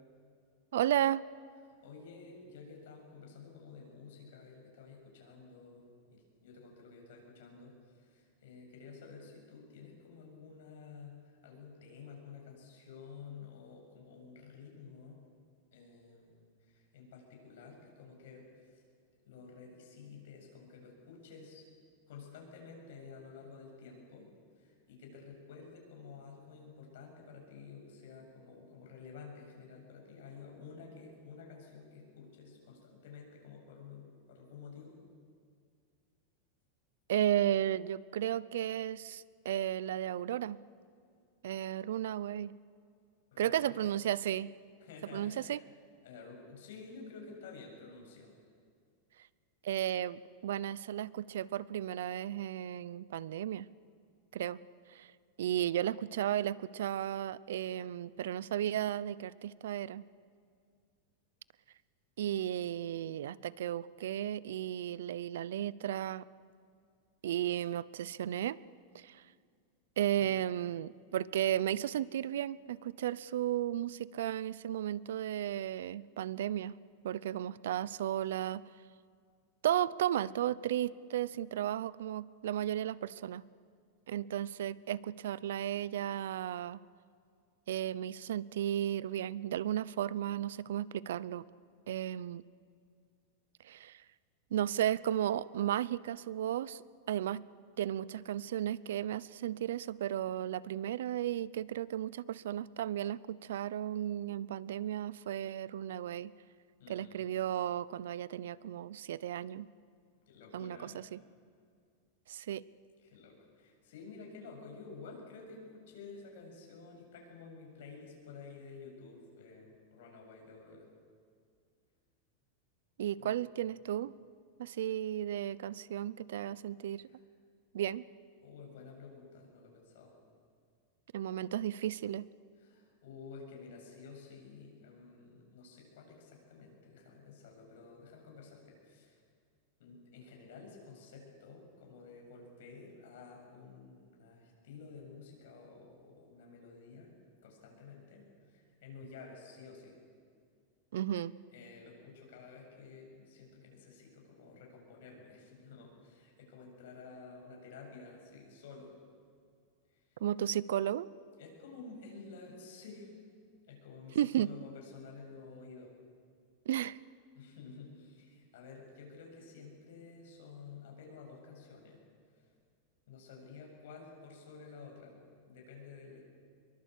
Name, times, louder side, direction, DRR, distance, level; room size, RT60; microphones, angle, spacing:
voice 1, 0.7-1.3 37.1-40.6 41.4-42.5 43.4-44.5 45.1-45.6 49.6-53.7 54.3-54.6 54.9-55.1 55.4-60.0 62.2-66.2 67.2-68.6 68.9-69.2 70.0-76.7 77.0-78.6 79.6-83.4 84.1-86.8 87.7-91.4 91.9-92.4 93.7-93.9 94.5-96.8 97.1-97.4 97.8-106.3 106.9-109.7 110.5-111.2 112.3-112.6 123.0-124.1 124.6-127.0 127.7-128.0 131.1-132.3 150.9-151.3 160.2-161.1 164.1-164.5 166.7-167.0, right 11 dB, 80° right, 20 dB, 0.6 m, -34 dB
voice 2, 1.8-15.2 15.7-18.8 19.2-21.6 22.1-24.3 24.5-35.0 43.3-43.8 44.8-45.7 46.0-48.3 70.2-70.3 106.8-107.2 110.3-111.0 113.0-120.9 123.2-123.4 123.7-123.8 127.0-127.2 128.4-130.2 132.6-139.2 139.8-147.1 147.4-149.9 151.5-158.9 159.9-160.2 161.4-163.1 163.7-165.9 167.3-172.0 172.3-172.4 173.1-176.2, left 5 dB, 65° left, 0 dB, 7.5 m, -51 dB
24.0 x 22.5 x 8.4 m, 2.2 s
supercardioid pair, 170°, 0 cm